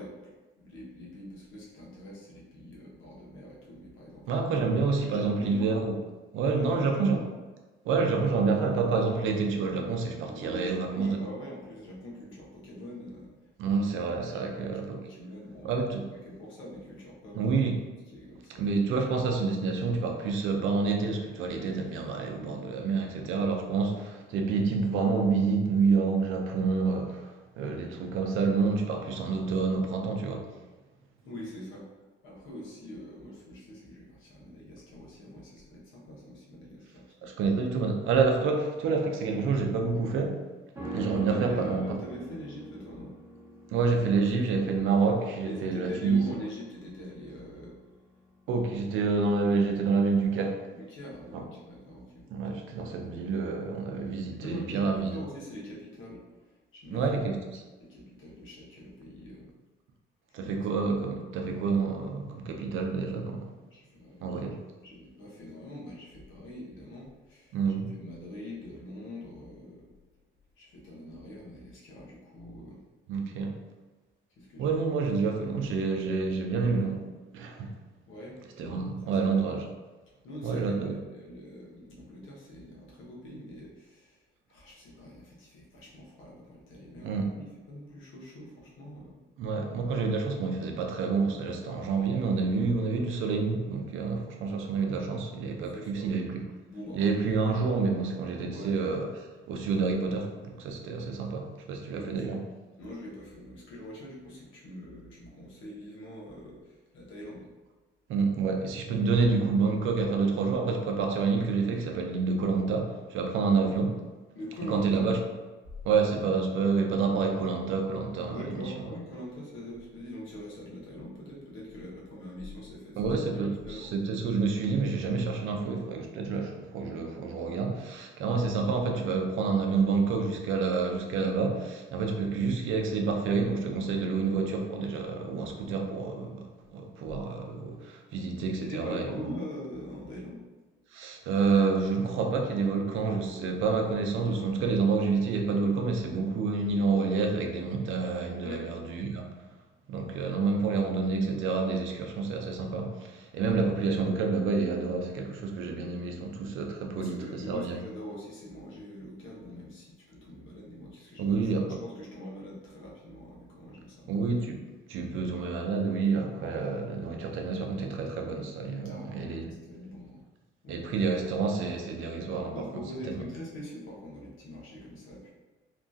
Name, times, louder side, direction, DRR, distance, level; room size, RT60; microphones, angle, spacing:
voice 1, 0.0-4.4 5.0-5.8 6.4-7.2 10.3-13.3 13.7-14.8 15.1-15.7 16.1-17.5 18.1-18.7 31.2-31.9 32.2-37.4 40.8-43.1 45.4-47.8 50.7-52.3 54.4-57.1 57.9-59.5 60.4-60.5 63.7-64.4 64.8-67.6 67.9-69.9 70.6-72.9 74.4-74.8 78.1-79.4 80.2-84.2 84.5-89.2 95.7-96.1 96.7-97.0 98.5-98.7 102.0-102.1 102.8-107.5 114.3-115.2 118.3-123.9 138.7-140.4 148.4-148.9 157.0-161.4 161.8-164.1 168.8-170.2 170.6-170.9 172.5-175.3, left 1 dB, 80° left, -5 dB, 1.0 m, -43 dB
voice 2, 4.3-5.9 6.3-7.2 7.8-11.1 13.6-15.0 15.6-16.0 17.3-17.8 18.6-30.5 37.2-40.4 40.9-42.0 43.7-46.2 48.5-50.7 51.3-51.4 52.3-55.0 56.9-57.6 60.3-63.5 64.2-64.6 67.5-67.9 73.1-73.5 74.6-77.1 77.3-77.8 78.6-79.7 80.4-80.9 87.0-87.3 89.4-96.3 96.9-99.1 99.5-102.4 108.1-114.0 114.6-115.2 115.8-118.7 123.0-123.5 123.8-139.3 140.9-149.3 149.9-157.8 161.2-161.8 164.1-164.6 164.9-169.6 170.7-172.8, right 4 dB, 85° right, 3 dB, 0.5 m, -28 dB
sound 1, 40.8-50.1 50.4-50.5, right 1 dB, 15° right, 0.9 m, -43 dB
2.9 x 2.3 x 2.6 m, 1.2 s
cardioid pair, 90°, 20 cm